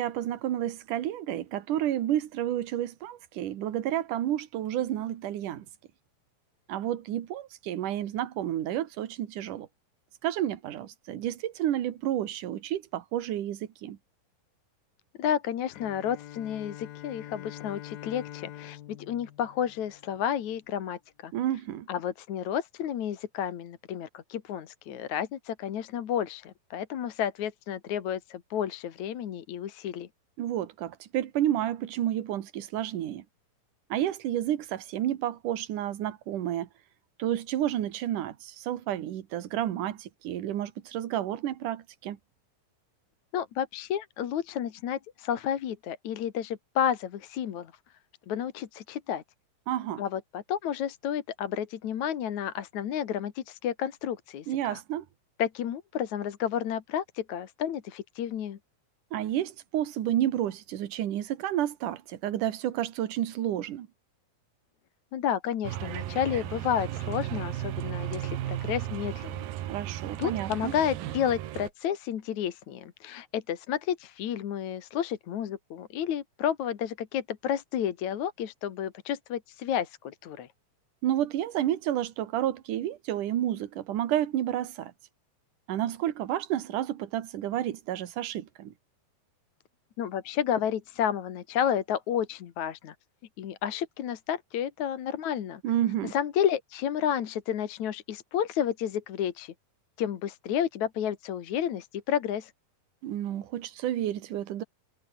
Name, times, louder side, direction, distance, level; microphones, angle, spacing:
voice 1, 0.0-5.7 6.7-9.7 10.2-14.0 21.3-21.9 30.4-33.2 33.9-36.7 37.2-42.2 49.7-50.0 54.5-55.1 59.1-63.9 69.7-70.7 81.0-84.9 85.7-88.7 95.6-96.1 103.0-104.6, right 12 dB, 65° right, 3.0 m, -30 dB
voice 2, 15.2-18.8 19.1-21.3 21.9-30.1 43.3-47.7 48.3-49.2 50.0-54.8 55.4-58.6 65.1-69.5 70.2-80.5 90.0-92.9 93.4-95.6 96.1-99.5 100.0-102.5, left 9 dB, 60° left, 2.8 m, -31 dB
Bowed string instrument, 15.7-20.4, left 12 dB, 85° left, 3.3 m, -45 dB
sound 1, 65.6-71.7, right 13 dB, 80° right, 3.1 m, -35 dB
omnidirectional pair, 4.1 m